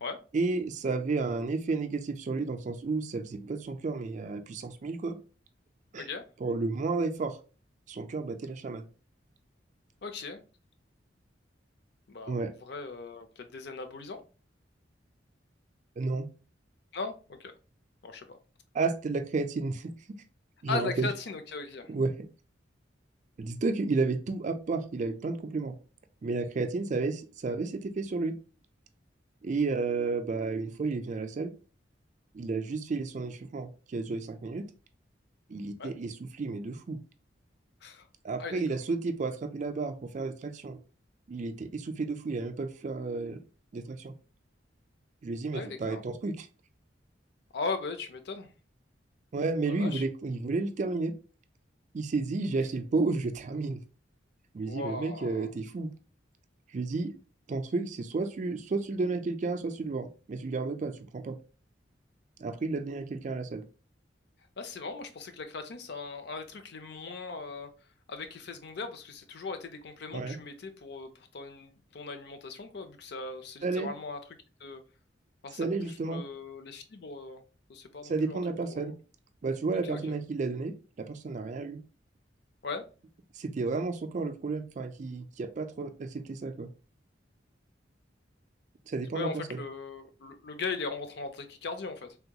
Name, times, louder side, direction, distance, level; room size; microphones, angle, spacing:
voice 1, 0.3-5.2 5.9-6.0 6.4-7.4 7.9-8.9 12.3-12.5 16.0-16.3 18.7-19.9 20.6-21.1 21.9-22.1 23.4-25.7 26.2-28.3 29.4-31.5 32.3-34.7 35.5-37.0 38.2-40.8 41.3-43.4 43.7-44.1 45.2-46.5 49.3-51.1 51.9-53.8 54.5-55.9 56.7-57.1 57.5-61.4 62.4-63.6 70.1-70.4 73.6-73.9 75.6-76.2 78.0-78.9 79.4-80.7 81.0-81.8 83.4-86.7 88.9-89.6, right 3 dB, 40° right, 0.4 m, -32 dB
voice 2, 10.0-10.4 12.1-14.2 16.9-17.5 18.0-18.4 20.7-21.9 35.8-35.9 37.8-38.1 38.4-38.6 45.5-46.0 47.5-48.5 49.7-50.0 54.7-55.5 64.6-67.7 68.1-74.2 74.6-74.8 75.4-77.4 77.7-78.4 78.7-78.9 79.8-80.2 82.6-82.9 89.1-92.2, left 4 dB, 60° left, 0.5 m, -38 dB
3.4 x 2.8 x 2.2 m
head